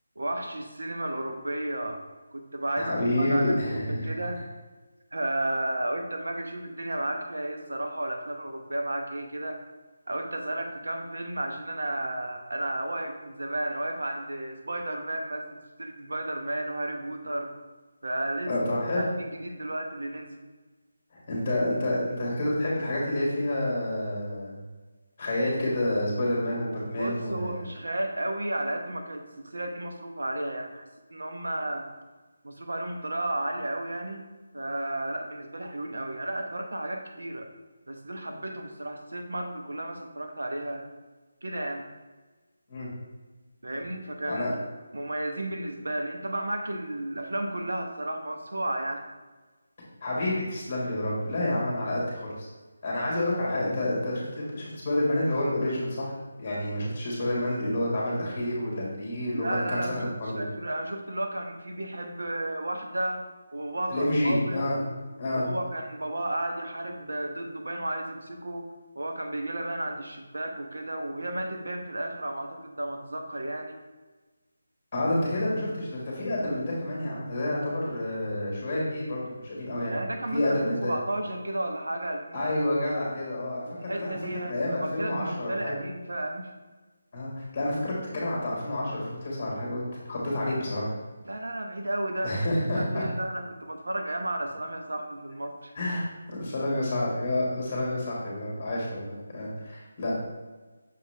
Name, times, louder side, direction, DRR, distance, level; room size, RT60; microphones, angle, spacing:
voice 1, 0.2-2.0 2.3-4.4 5.1-9.6 10.1-17.5 18.0-18.6 19.0-20.4 27.0-30.8 31.1-31.9 32.4-34.2 34.5-37.5 37.9-40.9 41.4-41.9 43.6-44.6 44.9-49.0 59.2-63.3 63.5-64.9 65.3-73.8 79.9-82.5 83.7-86.5 91.2-95.7, right 1 dB, 90° right, 4 dB, 1.0 m, -33 dB
voice 2, 2.8-4.2 18.5-19.0 21.1-24.5 25.2-27.7 42.7-42.9 44.3-44.5 50.0-52.5 52.8-60.4 63.9-64.8 65.2-65.4 74.9-79.9 80.3-80.9 82.3-84.2 84.5-85.7 87.1-90.9 92.2-93.1 95.8-100.1, left 1 dB, 20° left, -5 dB, 1.9 m, -29 dB
6.5 x 4.7 x 3.4 m, 1.3 s
figure-of-eight pair, 175°, 0 cm